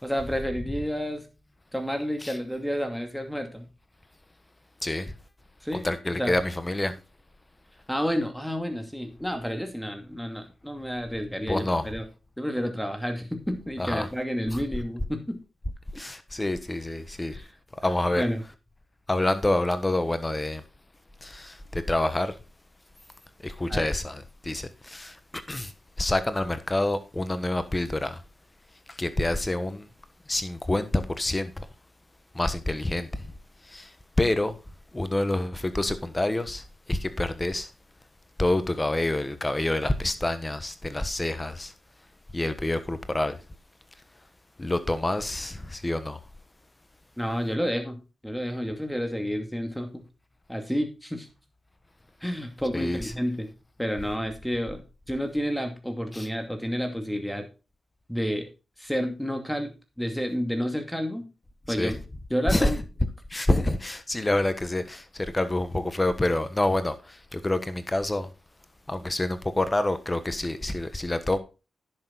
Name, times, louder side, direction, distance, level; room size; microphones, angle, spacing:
voice 1, 0.0-1.2 1.7-3.7 5.6-5.9 6.2-6.3 7.9-12.0 12.4-15.4 17.3-17.5 18.1-18.4 23.7-23.9 47.2-50.0 50.5-51.3 52.2-53.5 53.8-54.8 55.1-57.5 58.1-58.5 58.8-61.2 61.7-62.0 62.3-62.8, equal, 5° left, 2.4 m, -30 dB
voice 2, 4.8-5.2 5.7-6.9 11.5-11.9 13.8-14.1 14.5-14.6 15.9-17.4 17.8-18.2 19.1-20.6 21.2-22.4 23.4-25.7 26.0-28.2 28.9-29.9 30.3-31.7 32.3-33.3 33.6-34.6 34.9-37.7 38.4-41.7 42.3-43.4 44.6-46.2 52.7-53.1 56.1-56.3 61.7-62.0 62.5-62.7 63.3-68.3 68.9-71.4, left 1 dB, 25° left, 1.2 m, -27 dB
10.5 x 6.9 x 4.1 m
cardioid pair, 55°, 0 cm